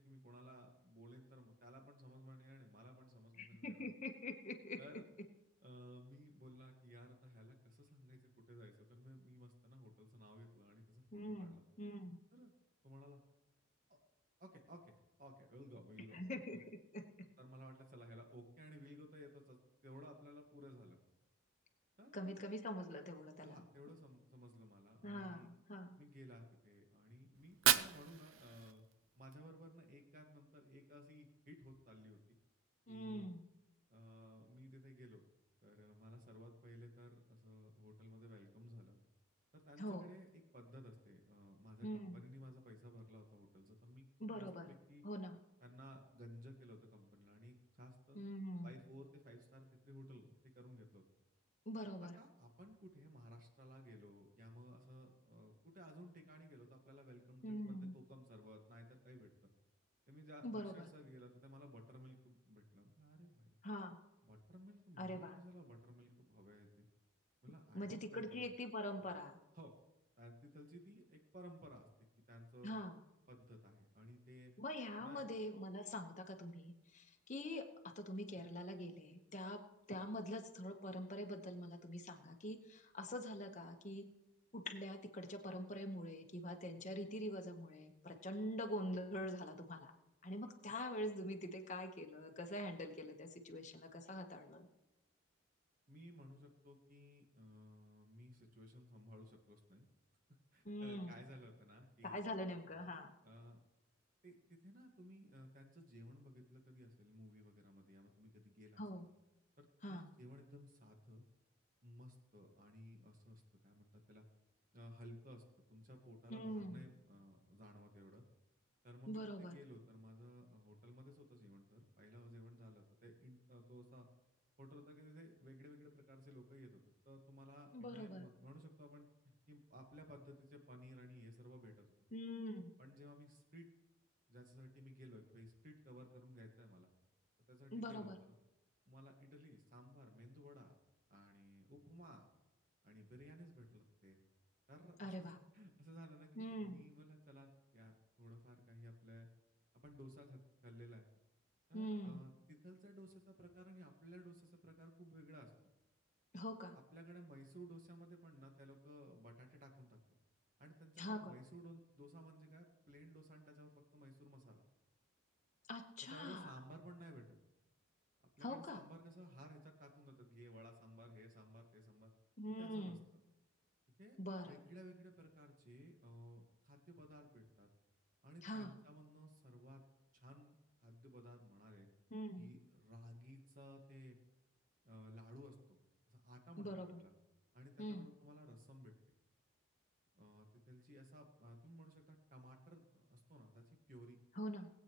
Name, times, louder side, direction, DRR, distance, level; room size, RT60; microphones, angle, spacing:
voice 1, 0.0-3.8 4.8-5.1 5.6-11.6 12.3-12.5 12.8-13.2 13.9-14.0 14.4-16.2 16.5-16.6 17.4-21.0 22.0-22.6 23.4-25.5 26.0-28.9 29.2-32.2 32.9-33.3 33.9-35.2 35.6-39.0 39.5-45.0 45.6-48.2 48.6-51.0 52.0-59.5 60.1-63.5 64.2-66.9 67.4-68.4 69.5-69.7 70.2-71.9 72.3-72.7 73.3-74.5 75.0-75.2 95.9-99.9 100.5-102.5 103.2-103.6 104.2-108.9 109.6-111.2 111.8-114.2 114.7-115.4 115.7-118.2 118.8-124.1 124.6-129.1 129.5-131.9 132.8-133.6 134.3-136.9 137.5-138.1 138.8-140.7 141.1-142.3 142.8-144.2 144.7-149.3 149.7-151.1 151.7-155.5 156.7-160.0 160.6-164.6 166.1-167.4 168.2-172.1 172.6-173.0 174.0-174.2 174.4-177.7 178.2-179.8 180.1-180.5 180.8-181.9 182.4-184.2 184.8-185.8 186.1-186.7 187.0-187.1 187.5-188.9 190.1-194.2, equal, 40° right, 3 dB, 1.6 m, -58 dB
voice 2, 3.4-4.8 11.1-12.2 16.1-16.6 16.9-17.0 22.1-23.7 25.0-26.0 32.9-33.4 39.8-40.1 41.8-42.2 44.2-44.7 45.0-45.4 48.1-48.8 51.7-52.2 57.4-57.9 60.4-60.8 63.6-64.0 65.0-65.4 67.7-69.4 72.6-73.0 74.6-79.6 79.9-84.1 84.5-89.9 90.2-94.7 100.6-101.2 102.0-103.1 108.8-109.1 109.8-110.1 116.3-116.8 119.1-119.6 127.7-128.3 132.1-132.7 137.7-138.2 145.0-145.4 146.4-146.8 151.7-152.2 156.3-156.8 161.0-161.3 165.7-166.5 168.4-168.8 172.4-173.0 174.2-174.6 178.4-178.8 182.1-182.5 186.6-187.0 187.8-188.1 194.3-194.7, left 1 dB, 35° left, 4 dB, 1.1 m, -45 dB
Fire, 27.3-29.4, right 10 dB, 80° right, 0.5 m, -36 dB
20.5 x 8.4 x 3.1 m, 0.95 s
head